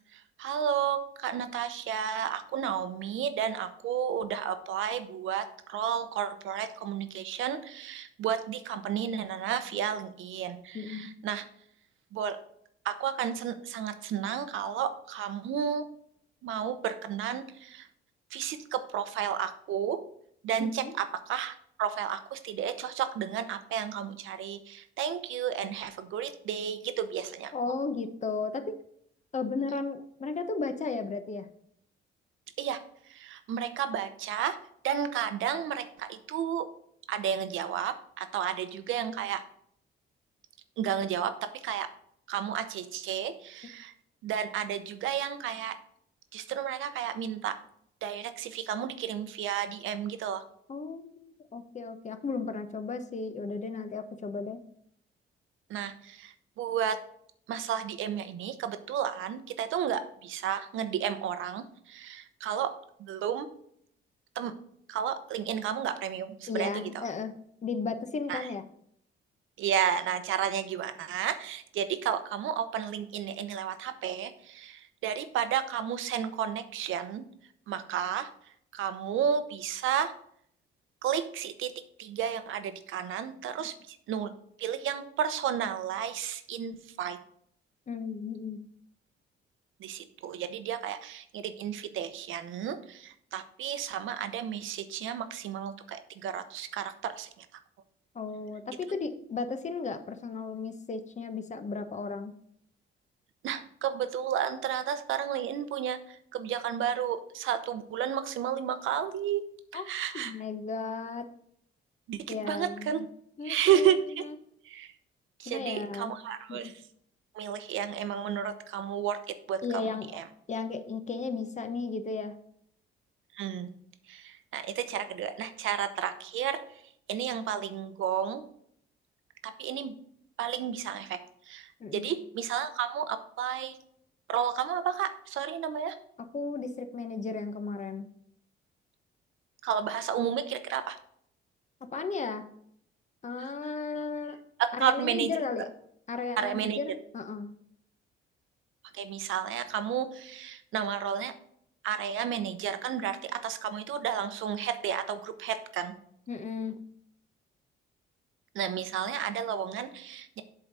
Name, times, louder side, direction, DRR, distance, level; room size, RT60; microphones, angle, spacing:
voice 1, 0.1-11.5 12.1-12.4 12.8-15.9 16.4-17.9 18.3-20.0 20.4-27.5 32.6-32.8 33.1-34.6 34.8-36.7 37.1-39.4 40.8-41.9 42.3-43.9 44.2-45.8 46.3-47.6 48.0-50.4 55.7-57.0 57.5-62.7 63.0-63.5 64.3-64.5 64.9-67.0 68.3-68.5 69.6-77.3 77.7-78.3 78.7-80.1 81.0-81.7 82.0-84.3 84.6-87.2 89.8-97.5 103.4-109.4 109.7-110.3 112.1-113.0 113.4-114.3 114.6-114.9 115.4-116.8 117.3-120.2 123.3-123.7 124.1-126.8 127.1-128.4 129.4-130.0 130.4-131.2 131.5-133.8 134.3-136.0 139.6-141.0 143.4-143.5 144.6-145.3 146.4-146.8 148.9-151.3 151.8-155.9 158.5-160.4, right 9 dB, 80° right, 10 dB, 0.8 m, -32 dB
voice 2, 10.7-11.1 20.8-20.9 27.5-28.8 29.3-31.5 50.7-54.6 66.5-67.3 67.6-68.6 87.9-88.6 98.1-102.3 109.7-109.8 110.1-111.3 112.3-113.1 113.4-113.9 114.2-114.3 115.5-116.1 116.5-116.7 119.6-120.2 120.5-122.4 131.8-132.1 136.3-138.1 141.9-142.5 143.2-144.4 144.7-145.7 146.1-147.5 156.3-156.8, left 4 dB, 35° left, 9 dB, 0.9 m, -35 dB
7.7 x 3.9 x 6.1 m, 0.67 s
cardioid pair, 90°, 20 cm